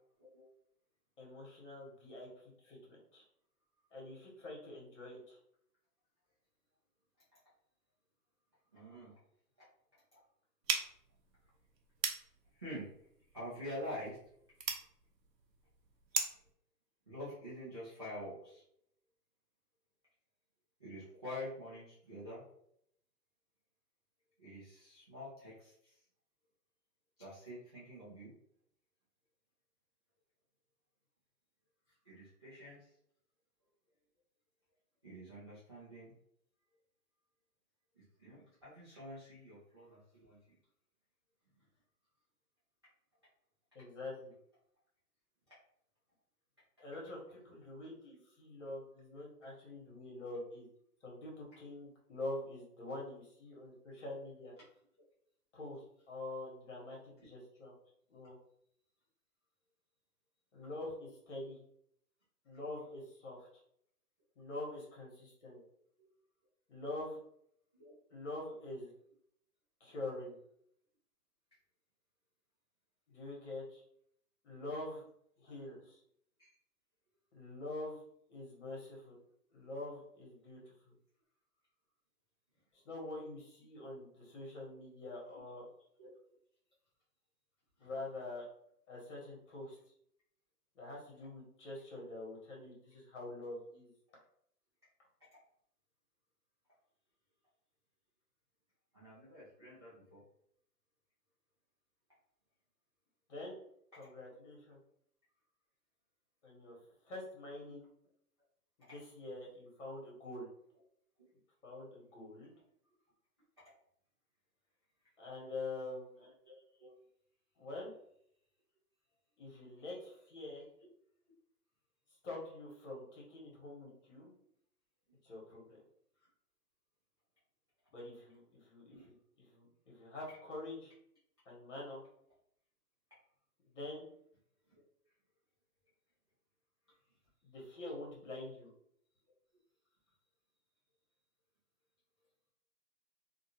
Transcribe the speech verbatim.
emotional V I P treatment, and you should try to enjoy it. Mm. Hmm, I've realized love isn't just fireworks. It is quiet mornings together. It is small texts that say thinking of you. It is patience. It is understanding. It's, you know, it's having someone see your flaws and still want you. Exactly. A lot of people, the way they see love is not actually the way love is. Some people think love is the one you see on social media post or dramatic gesture. No, love is steady. Love is soft. Love is consistent. Love, love is curing. Do you get? Love heals. Love is merciful. Love is beautiful. It's not what you see on the social media or rather a certain post that has to do with gesture that will tell you this is how love is. And I've never experienced that before. Then, congratulations on your first mining this year. You found a gold. You found a gold, and um, well, if you let fear stop you from taking it home with you, it's your problem. But if you if you if you if you if you have courage and manner, then the fear won't blind you.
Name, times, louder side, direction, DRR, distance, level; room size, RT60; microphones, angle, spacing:
voice 1, 1.2-3.2 3.9-5.4 43.7-44.3 46.8-50.7 51.0-54.6 55.5-57.7 58.1-58.4 60.5-61.6 62.4-63.5 64.3-65.6 66.7-67.2 68.1-68.9 69.8-70.3 73.1-73.8 74.4-75.0 75.4-76.0 77.3-78.0 78.3-79.2 79.5-80.9 82.7-85.7 87.8-88.5 88.9-89.8 90.7-93.9 103.3-103.5 103.9-104.8 106.4-106.7 107.1-107.9 108.8-110.5 111.6-112.5 115.2-116.1 117.6-117.9 119.4-120.7 122.2-124.3 125.2-125.8 127.9-130.9 131.4-132.0 133.7-134.1 137.4-138.7, left 2 dB, 45° left, -3 dB, 1.5 m, -46 dB
voice 2, 8.7-9.1 12.5-12.9 13.3-14.2 17.1-18.6 20.8-22.4 24.4-26.0 27.2-28.3 32.0-32.9 35.0-36.1 38.2-40.6 65.5-65.6 67.7-67.9 76.4-76.5 86.0-86.2 87.8-87.9 98.9-100.2 116.2-116.3 116.8-116.9 128.9-129.1 134.7-134.8, left 1 dB, 20° right, -12 dB, 0.5 m, -47 dB
sound 1, 10.6-16.5, right 5 dB, 85° right, 0.8 m, -40 dB
2.7 x 2.5 x 2.9 m, 0.69 s
hypercardioid pair, 145°, 49 cm